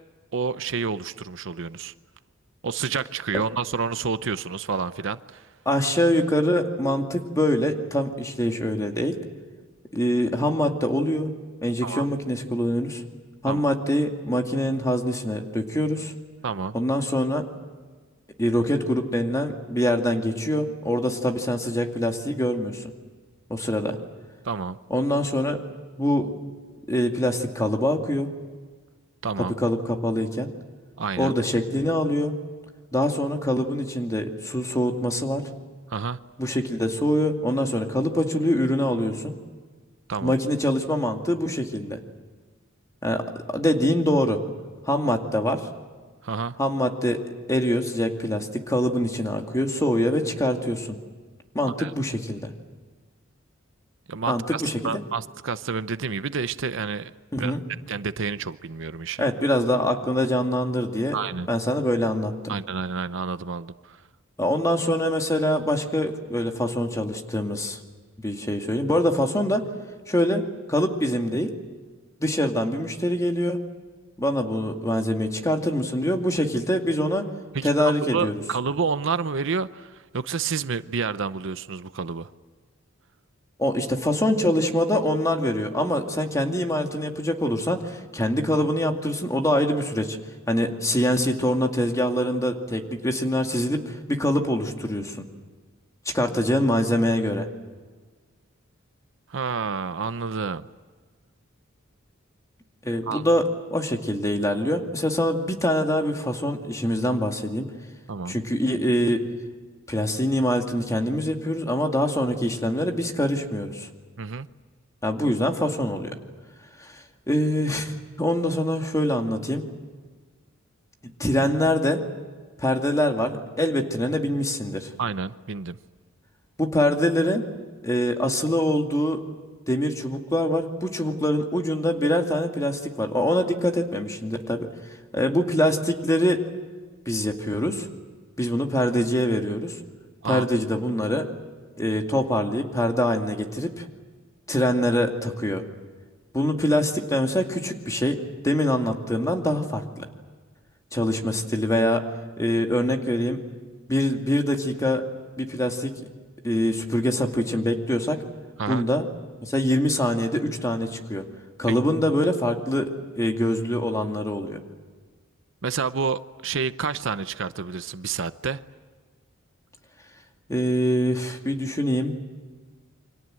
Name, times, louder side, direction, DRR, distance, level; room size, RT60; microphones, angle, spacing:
voice 1, 0.3-1.9 2.6-5.5 11.8-12.1 13.5-13.6 16.4-16.7 24.4-24.8 29.2-29.5 31.0-31.3 35.9-36.2 40.1-40.3 46.2-46.6 51.8-51.9 54.1-57.5 57.9-59.2 61.1-61.5 62.5-64.0 77.5-82.3 99.3-100.7 103.1-103.3 108.1-108.4 114.2-114.5 125.0-125.8 140.2-140.4 158.6-158.8 161.7-161.8 165.6-168.6, right 5 dB, 65° right, 13 dB, 0.7 m, -29 dB
voice 2, 5.7-9.2 9.9-11.3 11.6-13.0 13.4-16.1 16.7-17.4 18.4-22.9 23.5-24.0 24.9-25.6 26.0-26.3 26.9-28.3 29.4-30.5 31.2-32.3 32.9-35.4 36.4-39.4 40.2-42.0 43.0-43.2 43.5-44.4 44.9-45.7 46.6-47.2 47.5-51.0 51.5-52.5 54.3-55.0 57.3-57.6 59.2-61.2 61.5-62.5 64.4-67.8 68.2-69.6 70.1-71.5 72.2-73.6 74.2-77.3 77.6-78.3 83.6-90.2 90.5-95.2 96.1-97.5 102.8-107.7 108.3-109.2 109.9-113.9 115.0-116.1 116.8-119.6 121.2-122.0 122.6-124.9 126.6-127.4 127.8-129.2 129.7-134.7 135.1-136.4 137.1-137.9 138.4-139.8 140.2-141.2 141.8-143.9 144.5-145.6 146.3-148.2 148.4-150.1 150.9-152.0 152.4-153.4 153.9-155.0 155.4-155.9 156.4-158.2 158.7-159.1 159.4-161.2 161.6-164.6 170.5-172.2, equal, 15° left, 4 dB, 2.3 m, -24 dB
29.0 x 25.5 x 7.7 m, 1.5 s
head